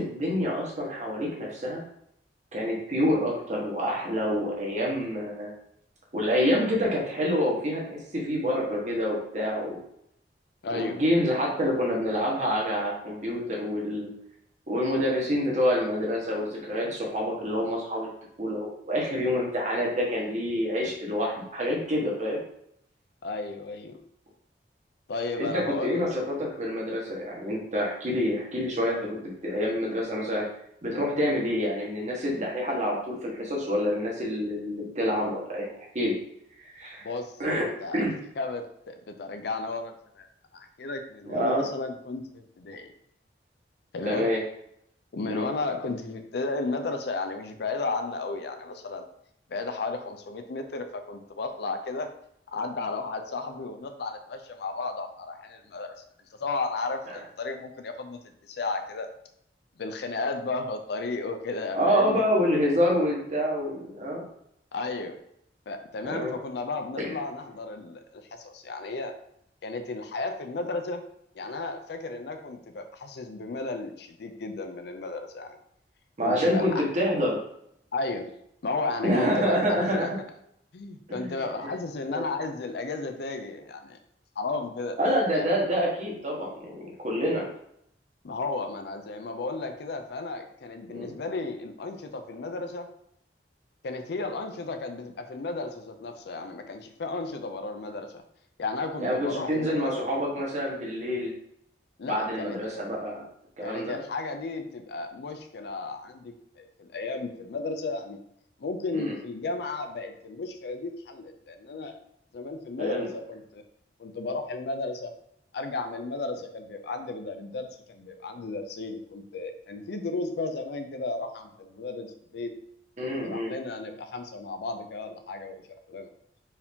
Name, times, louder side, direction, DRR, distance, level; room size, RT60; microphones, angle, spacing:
voice 1, 0.0-1.8 2.5-5.5 6.1-9.8 10.7-14.1 14.7-18.1 18.4-22.4 25.4-29.1 29.4-30.4 30.8-36.1 36.6-37.1 37.4-37.6 37.9-38.1 41.2-41.7 44.1-44.4 45.2-45.5 61.7-64.3 66.0-66.3 67.0-67.2 76.2-77.4 79.0-80.1 81.1-81.7 82.1-82.2 85.0-87.5 90.9-91.1 99.0-101.3 102.0-103.2 103.6-104.0 108.9-109.1 112.8-113.1 123.0-123.5, equal, 40° right, -2 dB, 1.2 m, -27 dB
voice 2, 10.6-11.0 23.2-24.0 25.1-26.0 37.0-38.1 38.4-40.3 40.5-42.9 43.9-44.3 45.1-49.1 49.5-52.1 52.5-56.0 56.3-59.1 59.8-62.2 64.7-65.2 65.7-69.2 69.6-71.0 71.3-75.6 76.2-76.8 77.9-78.4 78.6-80.1 80.7-84.0 84.4-85.0 85.3-85.5 88.2-92.9 93.8-98.2 98.6-100.1 102.0-102.6 103.6-108.2 108.6-112.0 112.3-113.6 114.0-115.1 115.5-122.5 123.0-125.6 125.9-126.1, left 3 dB, 65° left, 6 dB, 0.5 m, -34 dB
4.6 x 2.8 x 3.5 m, 0.72 s
head